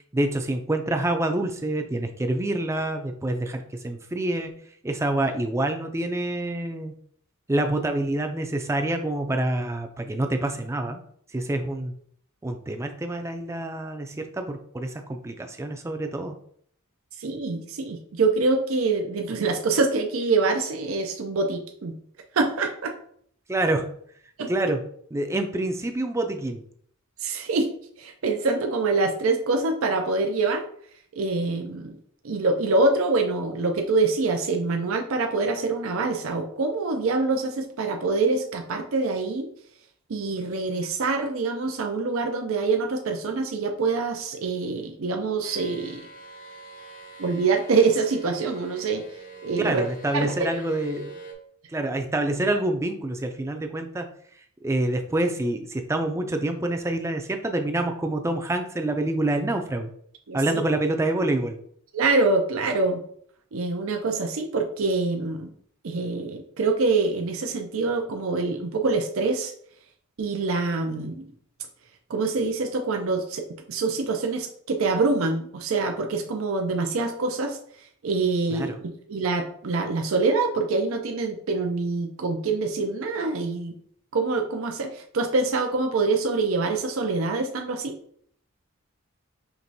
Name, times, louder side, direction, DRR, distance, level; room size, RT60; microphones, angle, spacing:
voice 1, 0.1-4.5 4.8-6.9 7.5-11.0 11.3-11.9 12.4-16.4 23.5-23.9 24.5-24.8 25.1-26.6 49.6-51.1 51.7-54.1 54.6-59.9 60.3-61.6 78.5-78.8, right 1 dB, 15° right, 5 dB, 0.4 m, -27 dB
voice 2, 17.2-21.9 22.3-23.0 24.4-24.5 27.2-27.7 28.0-30.6 31.1-32.0 32.2-39.5 40.1-46.0 47.2-49.0 49.4-49.9 50.1-50.3 60.3-60.6 61.9-63.0 63.5-65.5 65.8-69.5 70.2-71.3 72.1-77.6 78.0-83.7 84.1-87.9, right 3 dB, 85° right, 4 dB, 0.5 m, -25 dB
sound 1, 45.4-51.3, right 3 dB, 40° left, 0.7 m, -45 dB
5.9 x 3.0 x 2.7 m, 0.63 s
head